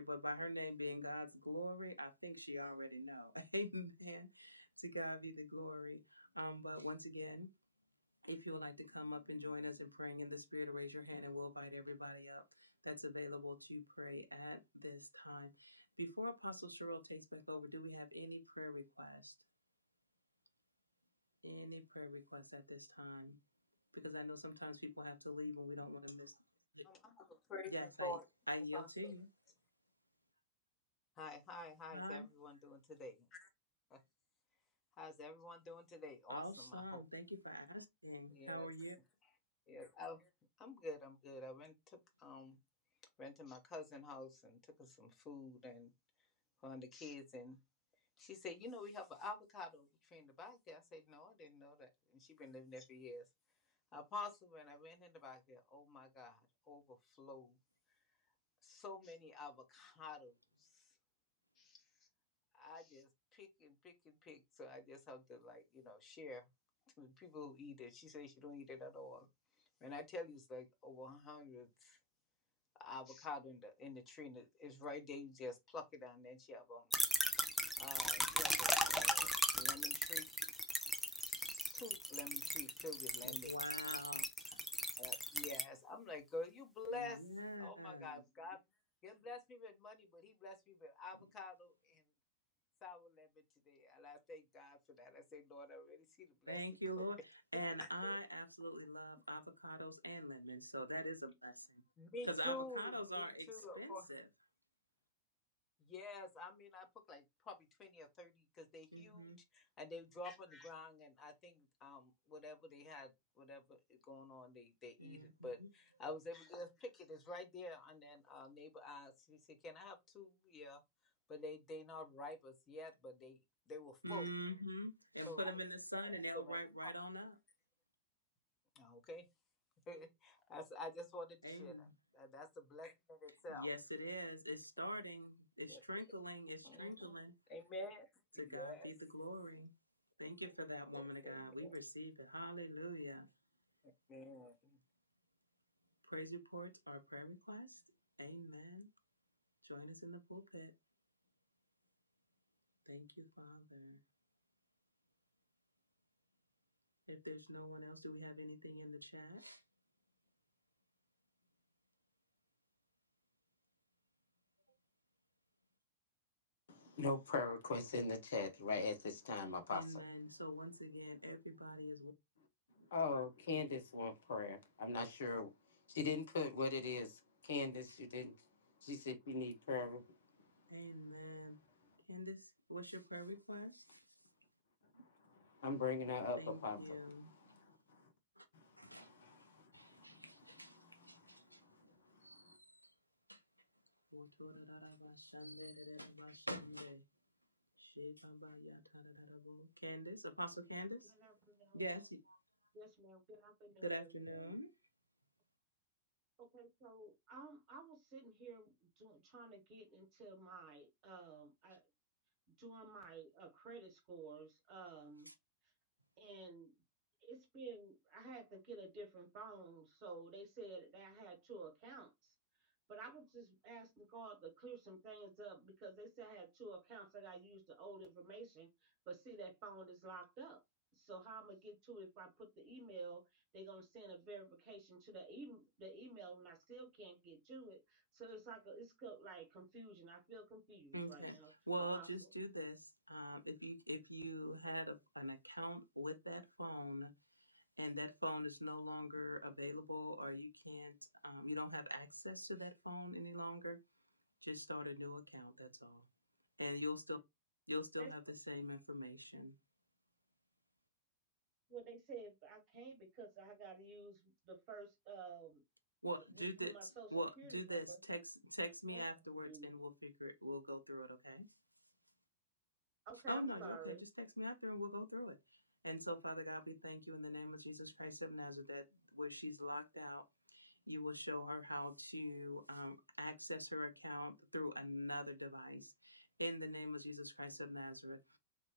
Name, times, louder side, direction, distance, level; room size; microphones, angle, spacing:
voice 1, 0.0-7.5 8.2-19.3 21.4-23.4 23.9-26.4 26.7-26.8 27.7-28.2 28.5-29.3 31.9-32.3 36.3-39.0 83.2-84.6 86.9-88.2 96.5-101.8 102.2-104.3 108.9-109.4 115.0-115.7 124.0-127.3 131.4-131.9 133.5-137.3 138.4-139.7 140.2-143.3 146.1-147.8 148.2-148.9 149.6-150.7 152.9-154.0 157.1-159.6 169.7-172.1 180.7-181.6 182.1-184.0 186.4-187.3 188.4-188.5 188.8-189.1 189.7-190.8 191.1-191.6 192.2-192.9 193.3-193.4 194.1-197.0 197.8-201.1 201.7-202.4 203.8-204.7 215.3-215.4 240.9-247.1 247.5-250.9 251.2-253.8 254.4-256.1 256.6-257.2 257.7-259.5 266.0-271.5 273.3-275.6 275.8-278.9 279.1-288.4, equal, 90° right, 0.5 m, -45 dB
voice 2, 26.8-28.2 28.7-29.1 31.2-33.5 33.9-34.0 35.0-37.0 38.3-38.7 39.7-40.3 40.6-42.6 43.2-45.9 46.6-47.6 48.2-53.2 53.9-56.4 56.7-57.6 58.6-60.3 60.6-60.9 61.6-61.8 62.5-66.5 67.0-69.3 69.8-72.0 72.8-76.9 77.8-80.3 81.2-83.5 84.4-84.5 85.0-87.2 87.6-88.6 89.0-92.0 92.8-93.3 93.7-96.6 97.8-98.2 102.0-104.1 105.8-113.1 113.4-120.8 121.3-123.4 123.7-124.3 125.2-125.5 126.1-126.6 128.7-129.2 129.9-131.7 132.1-133.7 135.6-135.8 136.6-137.1 137.5-138.1 138.3-138.9 140.9-141.7 144.1-144.8, left 2 dB, 30° left, 1.1 m, -51 dB
sound 1, 76.9-85.6, equal, ahead, 0.6 m, -37 dB
voice 3, 166.7-170.0 172.9-175.5 175.9-178.3 178.8-180.0 184.9-185.0 185.3-187.1 187.5-188.0 188.8-191.4, left 4 dB, 65° left, 0.7 m, -41 dB
voice 4, 201.0-201.8 202.7-204.6 206.4-211.9 212.6-215.3 216.2-216.7 217.2-222.3 222.9-230.6 230.9-241.5 241.9-242.1 258.0-258.1 261.7-265.6 266.3-267.1 267.4-268.0 268.9-269.0 269.4-269.7 273.1-274.0, right 3 dB, 40° right, 1.4 m, -53 dB
3.5 x 2.5 x 3.0 m
figure-of-eight pair, 90°, 0 cm